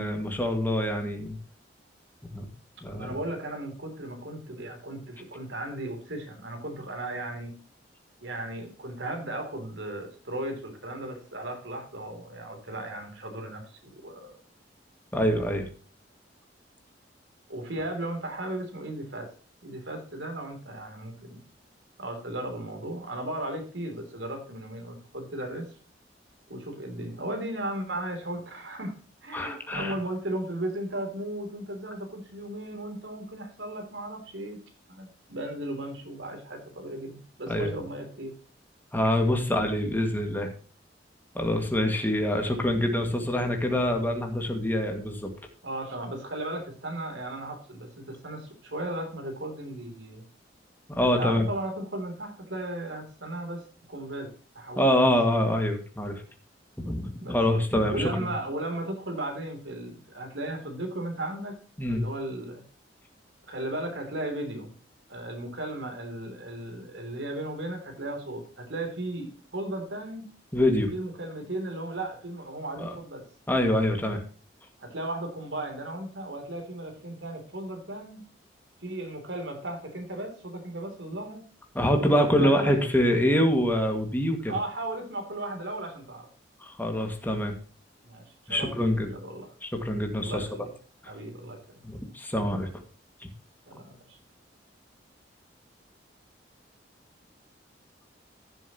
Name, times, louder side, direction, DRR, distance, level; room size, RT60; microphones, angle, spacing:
voice 1, 0.0-1.4 2.3-2.4 2.8-3.2 15.1-15.7 29.3-29.9 37.5-37.8 38.9-40.5 41.3-45.3 50.9-51.4 54.8-56.2 56.8-58.1 61.8-62.0 70.5-70.9 72.8-72.9 73.5-74.2 81.7-84.5 86.6-87.5 88.5-89.1 89.6-90.5 91.8-92.7, left 1 dB, 10° left, 4 dB, 2.2 m, -25 dB
voice 2, 2.9-7.5 8.2-14.4 17.5-19.3 19.6-21.4 22.0-25.7 26.5-28.9 29.2-34.6 34.9-38.3 45.6-50.2 51.0-53.6 53.9-54.3 54.6-55.5 57.1-57.4 57.9-61.6 61.9-62.6 63.5-64.7 65.1-70.3 70.9-73.2 74.8-78.2 78.8-81.4 82.0-82.8 84.5-86.3 88.0-89.5 90.3-90.7 91.1-91.6 93.7-94.2, right 1 dB, 90° right, 4 dB, 3.4 m, -36 dB
15.0 x 7.4 x 3.1 m, 0.40 s
head